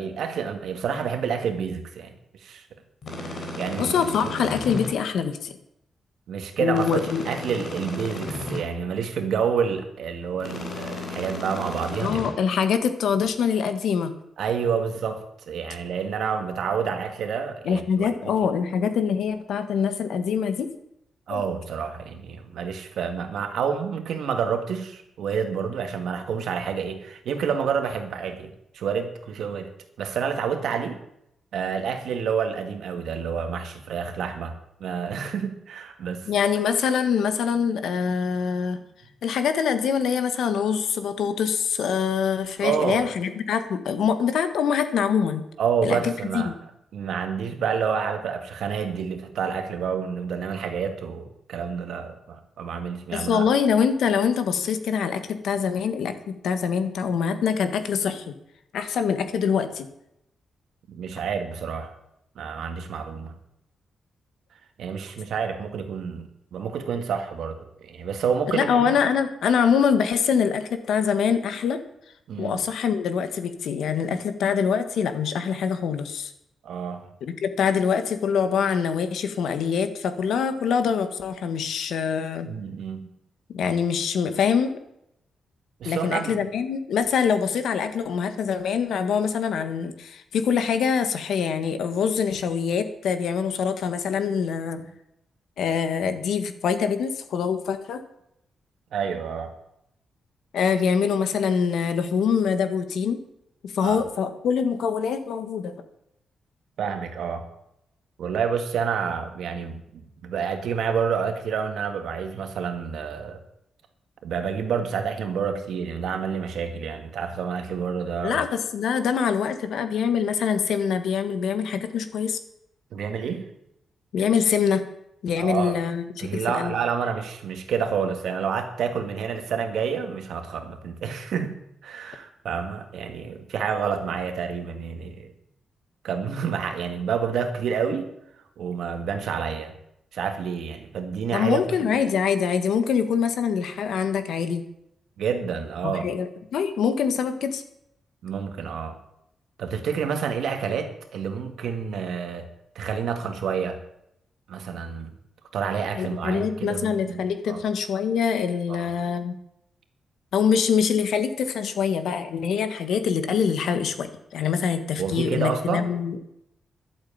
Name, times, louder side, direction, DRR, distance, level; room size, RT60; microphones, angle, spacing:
voice 1, 0.0-2.7 3.2-3.9 4.2-4.3 6.3-7.0 7.3-12.2 14.4-18.3 21.3-29.7 30.0-31.0 31.5-34.5 34.8-36.3 42.6-43.1 45.6-46.5 46.9-53.5 60.9-61.9 62.4-63.3 64.8-69.0 72.3-72.6 76.6-77.1 82.5-83.1 85.8-86.4 94.8-94.9 98.9-99.5 103.8-104.0 106.8-107.5 108.2-113.4 114.2-118.4 122.9-123.5 125.4-125.8 126.2-131.6 131.8-135.3 136.0-138.1 138.6-139.7 140.1-141.9 145.2-146.1 148.2-149.0 149.6-152.4 152.8-153.8 154.5-155.1 155.5-157.6 158.7-158.9 165.0-165.9, right 6 dB, 70° right, 6 dB, 2.0 m, -29 dB
sound 1, 3.0-4.9 6.7-8.6 10.4-12.3, left 2 dB, 50° left, 3.7 m, -33 dB
voice 2, 3.8-5.5 6.6-7.2 12.0-14.1 17.6-20.7 21.3-21.4 36.3-38.8 39.2-45.4 45.8-46.5 53.1-58.4 58.7-59.9 68.5-71.8 72.4-76.3 77.2-82.5 83.5-84.8 85.8-94.8 95.6-98.0 100.5-103.2 103.6-105.7 118.2-122.4 124.1-124.8 125.2-126.8 141.3-144.6 145.8-147.6 155.9-159.4 160.3-166.2, left 7 dB, 75° left, 10 dB, 1.5 m, -24 dB
12.0 x 8.4 x 8.7 m, 0.79 s
wide cardioid pair, 165°, 0 cm